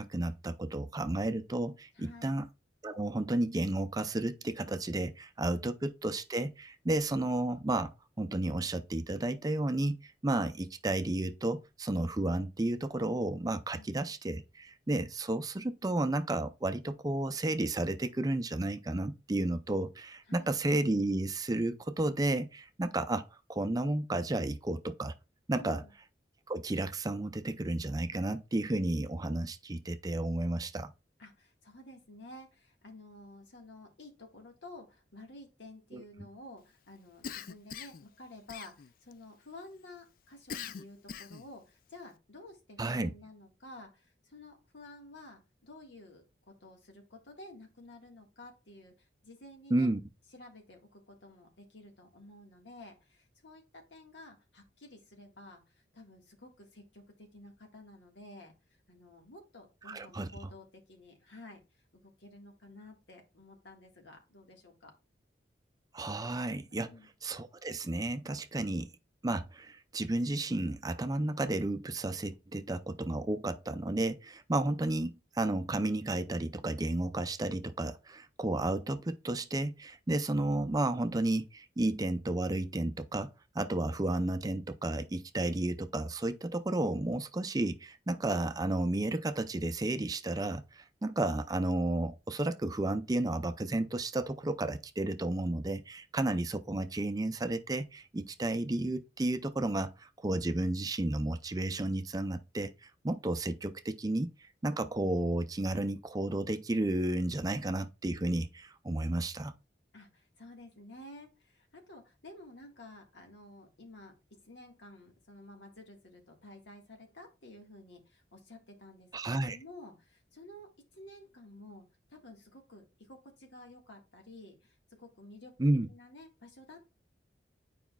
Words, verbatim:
くなったことを考えると、一はい。旦、あの、ほんとに言語化するって形でアウトプットして、で、その、まあ、ほんとにおっしゃっていただいたように、まあ、行きたい理由と、その不安っていうところを、まあ、書き出して、で、そうすると、なんか割とこう整理されてくるんじゃないかなっていうのと、なんかはい。整理することで、なんか、あ、こんなもんか、じゃあ行こうとか、なんか、こう気楽さも出てくるんじゃないかなっていう風にお話聞いてて思いました。あ、そうですね。あの、その、いいところと悪い点っていうのを、あの、自分でね、分かれば、その不安な箇所っていうところを、じゃあどうして不はい。安なのか、その不安はどういうことをすることでなくなるのかっていう、事前にね、うん。調べておくこともできると思うので、そういった点がはっきりすれば、多分すごく積極的な方なので、あの、もっとどんなるどんほど。行動的に、はい、動けるのかなって思ったんですが、どうでしょうか？はい。いや、うん。そうですね。確かに、まあ、自分自身頭ん中でループさせてたことが多かったので、まあ、ほんとに、あの、紙に書いたりとか言語化したりとか、こうアウトプットして、で、その、まあ、ほんとにいい点と悪い点とか、あとは不安な点とか、行きたい理由とか、そういったところをもう少し、なんか、あの、見える形で整理したら、なんか、あの、おそらく不安っていうのは漠然としたところから来てると思うので、かなりそこが軽減されて、行きたい理由っていうところが、こう自分自身のモチベーションにつながって、もっと積極的に、なんかこう気軽に行動できるんじゃないかなっていう風に思いました。あ、そうですね。あと、でもなんか、あの、今いちねんかんそのままずるずると滞在されたっていう風におっしゃってたんですけれはい。ども、そのいちねんかんも多分すごく居心地が良かったり、すごく魅力的うん。なね、場所だ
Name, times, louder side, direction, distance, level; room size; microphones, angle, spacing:
voice 1, 0.0-2.5 2.8-7.9 8.2-25.1 25.5-25.8 26.5-30.9 35.9-36.0 42.8-43.1 49.7-50.0 59.9-60.3 65.9-66.9 67.2-68.9 69.2-109.5 119.1-119.6 125.6-125.9, right 2 dB, 20° right, 0.4 m, -32 dB
voice 2, 1.9-2.4 5.5-5.7 13.7-13.9 20.3-20.6 25.5-25.9 31.2-46.2 46.6-49.9 50.3-58.5 58.9-61.6 61.9-64.9 66.7-67.1 109.9-114.1 114.4-125.6 125.9-126.9, left 1 dB, 90° left, 1.6 m, -52 dB
Cough, 37.2-38.1 38.5-39.1 40.5-41.5, left 7 dB, 50° left, 0.3 m, -42 dB
9.3 x 4.9 x 2.3 m
head